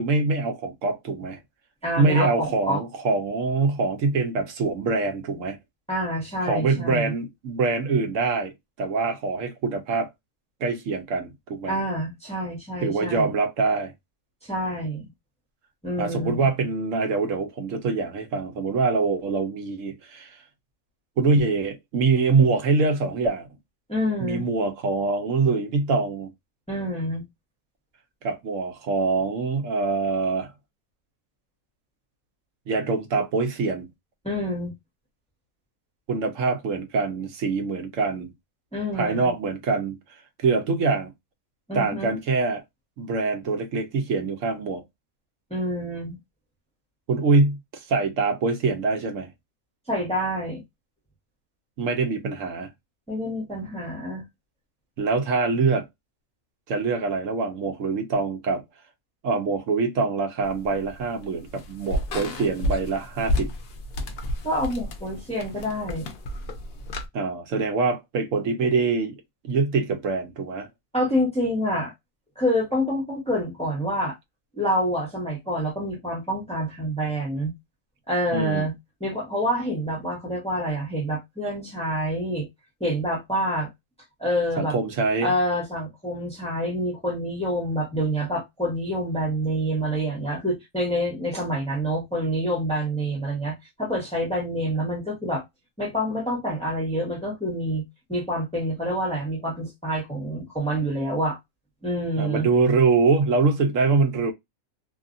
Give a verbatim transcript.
ไม่ไม่เอาของก๊อปถูกไหมอ่าไม่ไม่ได้เอาของเอาของก๊อปของของที่เป็นแบบสวมแบรนด์ถูกไหมอ่าใช่ของเป็นใช่แบรนด์แบรนด์อื่นได้แต่ว่าขอให้คุณภาพใกล้เคียงกันถูกไหมอ่าใช่ใช่ถือว่าใช่ยอมรับได้ใช่อือ่าสมมุติว่ามเป็นอ่าเดี๋ยวเดี๋ยวผมจะตัวอย่างให้ฟังสมมุติว่าเราเรามีคุณดุ้ยมีหมวกให้เลือกสองอย่างอืมีหมมวกของหลุยส์วิตตองอืมกับหมวกของเอ่อยาดมตาโป๊ยเซียน อืมคุณภาพเหมือนกันสีเหมือนกันอืภายนอกเหมืมอนกันเกือบทุกอย่างต่างอือฮึกันแค่แบรนด์ตัวเล็กๆที่เขียนอยู่ข้างหมวกอืมคุณอุ้ยใส่ตาโป๊ยเซียนได้ใช่ไหมใส่ได้ไม่ได้มีปัญหาไม่ได้มีปัญหาแล้วถ้าเลือกจะเลือกอะไรระหว่างหมวกหลุยส์วิตตองกับเอ่อหมวกหลุยส์วิตตองราคาใบละห้าหมื่นกับหมวกโป๊ยเซียนใบละห้าสิบก็เอาหมวกโป๊ยเซียนก็ได้อ่าแสดงว่าเป็นคนที่ไม่ได้ยึดติดกับแบรนด์ถูกไหมเอาจริงๆอ่ะคือต้องต้องต้องเกริ่นก่อนว่าเราอ่ะสมัยก่อนเราก็มีความต้องการทางแบรนด์เอออืมมีความเพราะว่าเห็นแบบว่าเขาเรียกว่าอะไรอ่ะเห็นแบบเพื่อนใช้เห็นแบบว่าเออสัแบบงคมใช้เออสังคมใช้มีคนนิยมแบบเดี๋ยวนี้แบบคนนิยมแบรนด์เนมอะไรอย่างเงี้ยคือในในในสมัยนั้นเนอะคนนิยมแบรนด์เนมอะไรเงี้ยถ้าเปิดใช้แบรนด์เนมแล้วมันก็คือแบบไม่ต้องไม่ต้องแต่งอะไรเยอะมันก็คือมีมีความเป็นเขาเรียกว่าอะไรมีความเป็นสไตล์ของของมันอยู่แล้วอ่ะอืมอ่ามันดูหรูเรารู้สึกได้ว่ามันหรู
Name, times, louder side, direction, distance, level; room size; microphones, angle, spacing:
voice 1, 0.0-1.4 2.0-5.6 6.4-8.5 8.8-10.1 10.6-11.8 12.8-13.9 16.0-20.4 21.2-23.5 24.2-26.3 28.2-30.5 32.7-33.9 36.1-38.3 39.0-40.0 40.4-41.1 41.7-42.6 43.0-44.8 47.1-49.3 51.8-52.7 55.0-55.9 56.7-58.6 59.2-63.5 67.1-69.1 69.4-70.7 78.3-78.7 84.6-85.3 102.2-104.3, right 4 dB, 70° right, 1.0 m, -24 dB
voice 2, 1.8-2.8 5.9-7.1 11.7-13.3 14.4-15.1 15.8-16.5 23.9-24.5 26.7-27.2 34.2-34.7 38.7-39.3 41.7-42.1 45.5-46.2 49.9-50.6 53.1-54.2 64.4-66.1 70.9-71.9 72.4-74.2 74.5-77.5 78.1-78.7 79.0-82.5 82.8-83.7 84.2-84.7 85.2-95.4 95.8-97.8 98.1-101.4 101.8-102.5, equal, 5° left, 1.1 m, -27 dB
Walk Across Floor, 60.4-67.1, left 1 dB, 60° left, 0.7 m, -31 dB
2.7 x 2.4 x 2.5 m
omnidirectional pair, 1.5 m